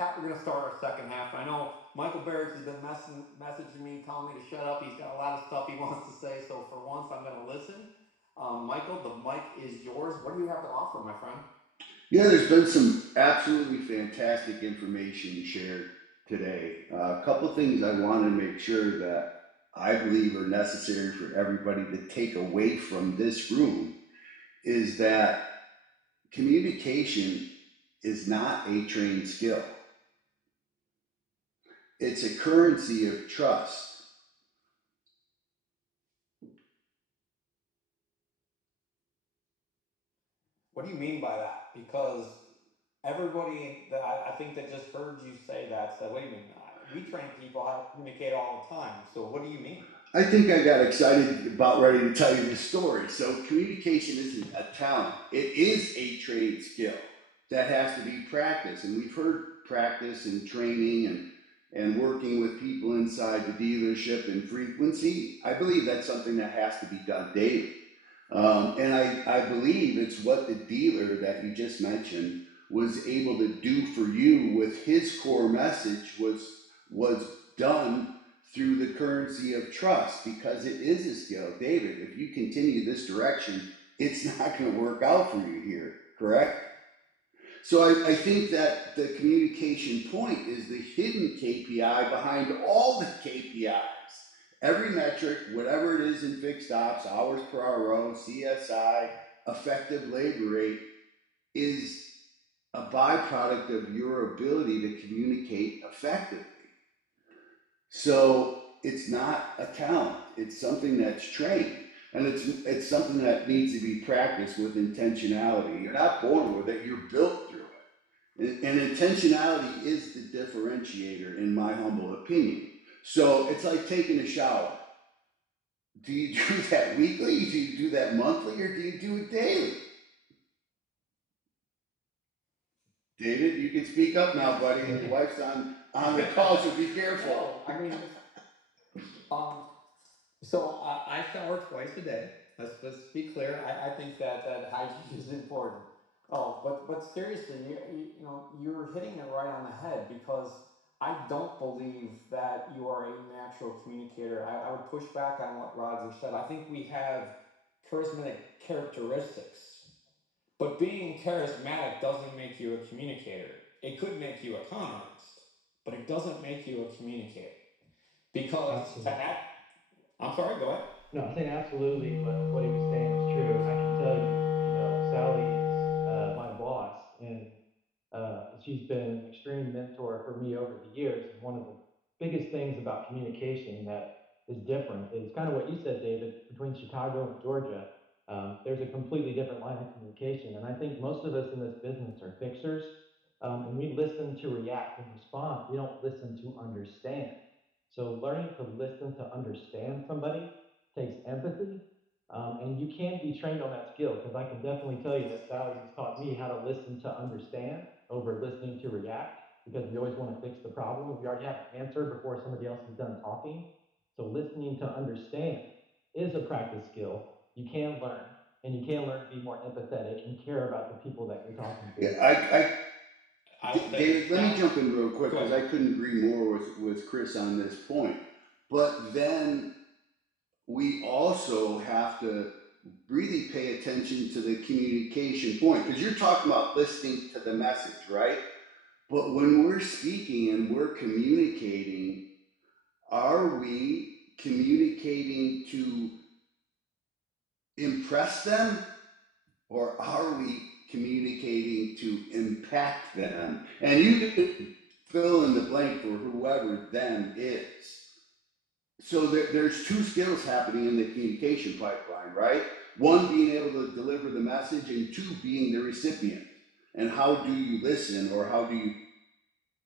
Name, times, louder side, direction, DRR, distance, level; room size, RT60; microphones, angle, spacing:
voice 1, 0.0-7.9 8.4-11.4 40.8-42.4 43.0-49.9 134.1-134.5 136.0-138.2 139.3-139.7 140.4-142.3 142.6-145.9 146.3-150.6 151.0-157.3 157.8-159.8 160.6-163.6 163.8-165.3 165.9-167.5 168.3-168.8 169.0-169.5 170.2-170.8 223.6-224.5 225.3-225.6, left 2 dB, 45° left, -2 dB, 0.6 m, -36 dB
voice 2, 12.1-15.8 16.3-19.3 19.7-25.4 26.3-27.4 28.0-29.8 32.0-33.8 46.8-47.0 49.9-57.1 57.5-61.2 61.7-67.7 68.0-72.4 72.7-76.5 76.9-77.3 77.6-78.1 78.5-83.6 84.0-86.6 87.4-94.2 94.6-99.1 99.5-100.8 101.5-102.0 102.7-106.4 107.9-108.6 108.8-117.8 118.4-124.8 126.0-129.8 133.2-137.5 138.9-139.2 222.0-222.8 223.7-228.2 228.7-229.7 230.7-232.5 232.9-238.4 239.1-242.2 243.1-244.1 244.4-246.1 247.8-248.8 249.7-254.7 255.1-258.0 259.0-266.4 266.9-268.9, right 5 dB, 55° right, -1 dB, 0.5 m, -28 dB
voice 3, 168.7-169.1 171.1-175.7 176.0-177.6 178.1-181.7 182.2-184.0 184.5-186.3 186.6-187.8 188.3-192.9 193.4-197.3 198.0-200.5 201.0-201.8 202.3-209.3 209.7-213.6 214.2-215.6 216.1-217.2 217.6-218.3 218.6-222.1, right 1 dB, ahead, -3 dB, 1.1 m, -36 dB
Wind instrument woodwind instrument, 171.9-176.4, left 7 dB, 85° left, 1.0 m, -29 dB
3.8 x 3.3 x 3.4 m, 0.78 s
cardioid pair, 90°, 17 cm